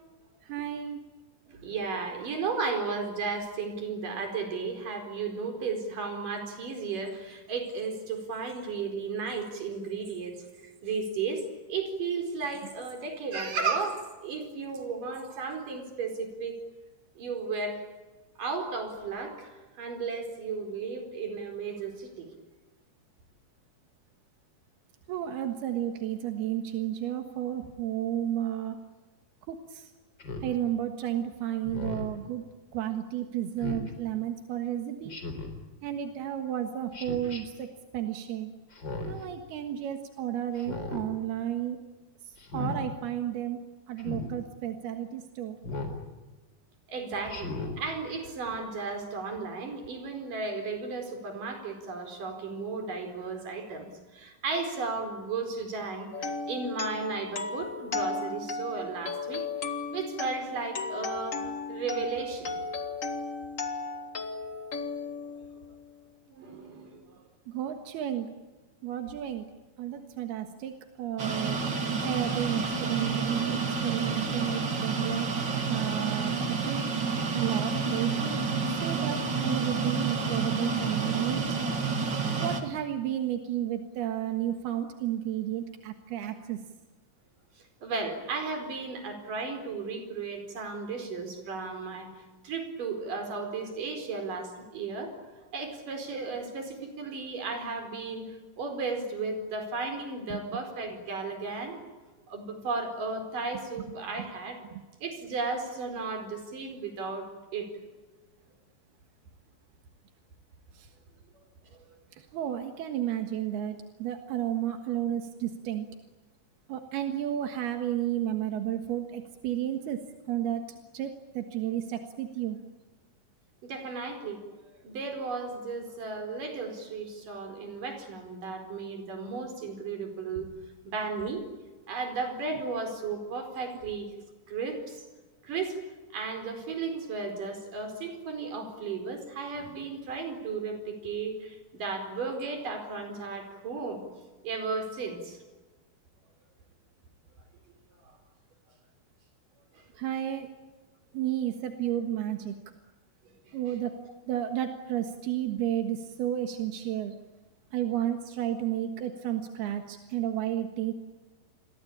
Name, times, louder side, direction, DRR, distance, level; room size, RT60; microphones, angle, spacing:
voice 1, 0.5-1.0 25.1-28.8 29.5-29.9 30.4-32.4 32.7-35.2 35.8-37.7 37.9-38.5 39.1-41.8 42.5-43.6 43.9-45.6 67.5-68.3 68.8-69.5 69.8-71.6 72.0-75.3 75.7-76.9 77.3-78.4 78.8-81.5 82.4-86.6 100.3-100.4 104.7-104.8 110.8-110.9 112.2-115.9 116.7-120.0 120.3-120.6 120.9-122.6 150.0-150.5 151.1-152.5 153.5-153.9 154.3-157.1 157.7-160.9, right 11 dB, 85° right, 5 dB, 3.5 m, -32 dB
voice 2, 1.5-10.4 10.8-16.6 17.2-17.8 18.4-22.3 46.9-59.4 59.9-62.5 66.3-67.2 87.8-92.1 92.4-95.2 95.5-101.9 102.3-104.6 105.0-107.8 123.6-130.5 130.9-131.5 131.9-134.1 134.5-135.0 135.4-135.8 136.1-144.0 144.4-145.4 149.7-149.8 153.5-153.7, right 4 dB, 55° right, 5 dB, 6.0 m, -34 dB
Speech synthesizer, 30.2-30.5 31.6-32.1 33.6-33.9 35.1-35.6 36.9-37.4 38.7-39.2 40.5-41.1 42.4-42.8 44.0-44.3 45.6-46.0 47.3-47.8, left 2 dB, 30° left, 4.3 m, -36 dB
sound 1, 56.1-66.0, left 3 dB, 55° left, 0.8 m, -35 dB
sound 2, 71.2-82.6, right 4 dB, 35° right, 2.5 m, -29 dB
29.5 x 22.5 x 8.7 m, 1.2 s
omnidirectional pair, 4.5 m